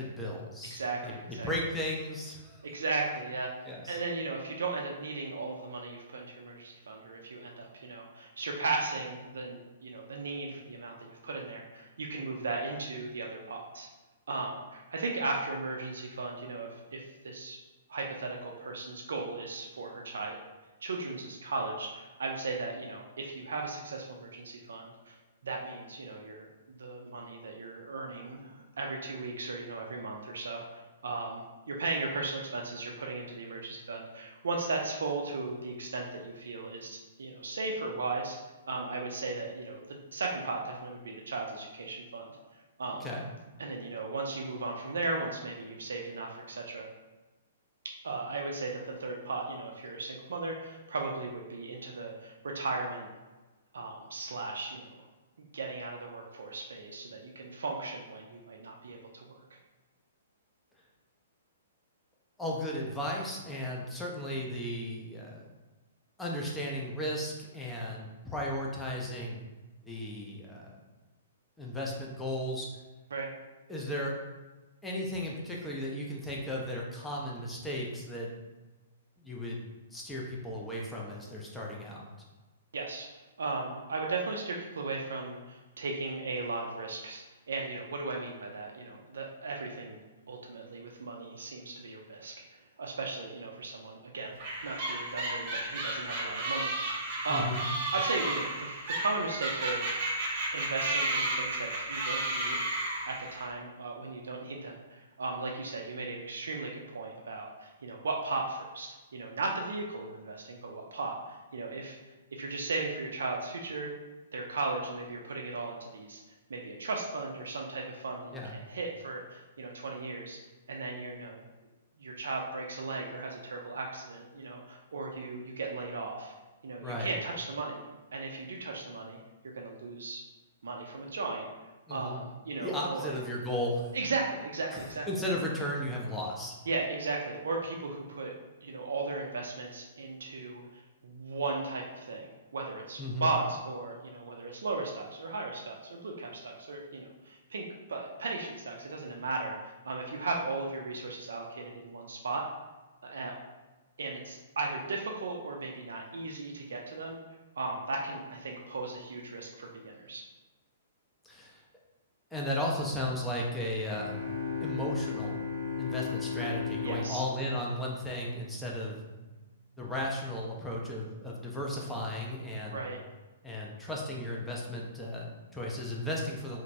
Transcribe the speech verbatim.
bills. Exactly, You you exactly. break things. Exactly, yeah. And Yes. then, you know, if you don't end up needing all of the money you've put into your emergency fund, or if you end up, you know, surpassing the n you know, the need for the amount that you've put in there, you can move that into the other pot. Um, I think after emergency fund, you know, if if this hypothetical person's goal is for her child children's college, I would say that, you know, if you have a successful emergency fund, that means, you know, your the money that you're earning every two weeks or, you know, every month or so, um, you're paying your personal expenses, you're putting into the emergency fund. Once that's full to the extent that you feel is, you know, safe or wise, um, I would say that, you know, the second pot definitely would be the child's education fund. Um, 'Kay. and then, you know, once you move on from there, once maybe you've saved enough, et cetera, uh, I would say that the third pot, you know, if you're a single mother, probably would be into the retirement, um, slash, you know, getting out of the workforce phase so that you can function when you might not be able to work. All good advice, and certainly the, uh, understanding risk and prioritizing the, uh, investment goals. Right. Is there anything in particular that you can think of that are common mistakes that you would steer people away from as they're starting out? Yes. Um, I would definitely steer people away from taking a lot of risks. And, you know, what do I mean by that? You know, that everything ultimately with money seems to be a risk, especially, you know, for someone, again, not to be redundant, but who doesn't have a lot of money. Um, Mhm. I'd say the, the common mistake is investing in things that you don't need at the time uh, when you don't need them. Um, like you said, you made an extremely good point about, you know, what pot first. You know, not the vehicle of investing, but what pot. You know, if if you're just saving for your child's future, their college, and maybe you're putting it all into these, maybe a trust fund or some type of fund that you Yeah. can't hit for, you know, twenty years, and then you know your child breaks a leg or has a terrible accident, you know, or you you get laid off. You know, you Right. can't touch the money, and if you do touch the money, you're going to lose money from withdrawing. Mhm. Um, you The know, opposite or of your goal. exactly, exactly, exactly. Instead of return, you have loss. Yeah, exactly. Or people who put, you know, all their investments into one type of thing, whether it's Mhm. bonds or, you know, whether it's lower stocks or higher stocks or blue cap stocks or, you know, pink but penny sheet stocks. It doesn't matter. Um, if you have all of your resources allocated in one spot, uh, and it's either difficult or maybe not easy to get to them, um, that can, I think, pose a huge risk for beginners. And that also sounds like a, uh, emotional investment strategy, going Yes. all in on one thing instead of the rational approach of of diversifying and Right. and trusting your investment, uh, choices, investing for the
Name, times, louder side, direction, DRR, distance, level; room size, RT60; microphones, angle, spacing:
voice 1, 0.0-1.1 1.4-2.6 3.7-4.0 43.0-43.2 62.4-65.4 66.2-69.4 69.8-70.8 71.6-72.7 73.7-74.1 74.8-78.3 79.2-79.6 79.9-82.0 97.3-97.6 118.3-118.6 126.8-127.1 131.9-132.2 132.6-133.9 134.7-136.5 143.0-143.3 161.2-161.6 162.3-164.2 164.6-165.4 165.8-169.0 169.8-172.8 173.4-176.6, left 1 dB, 5° left, -3 dB, 0.4 m, -35 dB
voice 2, 0.7-1.5 2.6-13.9 14.3-17.6 17.9-20.4 20.8-25.2 25.4-26.5 26.8-38.4 38.7-42.3 42.8-43.1 43.6-46.9 48.0-53.1 53.7-55.0 55.4-59.3 73.1-73.3 82.7-83.1 83.4-90.0 90.3-92.3 92.8-94.4 94.6-97.0 97.2-97.5 97.9-99.8 100.5-102.6 103.1-112.0 112.3-113.9 114.3-116.2 116.5-120.4 120.7-121.4 122.0-126.3 126.6-127.9 128.1-129.2 129.5-130.2 130.6-131.5 131.9-133.1 133.9-135.1 136.7-138.3 138.6-152.4 153.0-153.3 154.0-157.2 157.6-160.2 166.8-167.2 172.7-173.0, right 3 dB, 65° right, 0 dB, 0.3 m, -36 dB
sound 1, 94.4-103.5, right 2 dB, 40° right, 0.8 m, -33 dB
sound 2, 163.9-168.6, left 5 dB, 65° left, 0.8 m, -36 dB
2.9 x 2.1 x 2.6 m, 1.2 s
figure-of-eight pair, 115°, 0 cm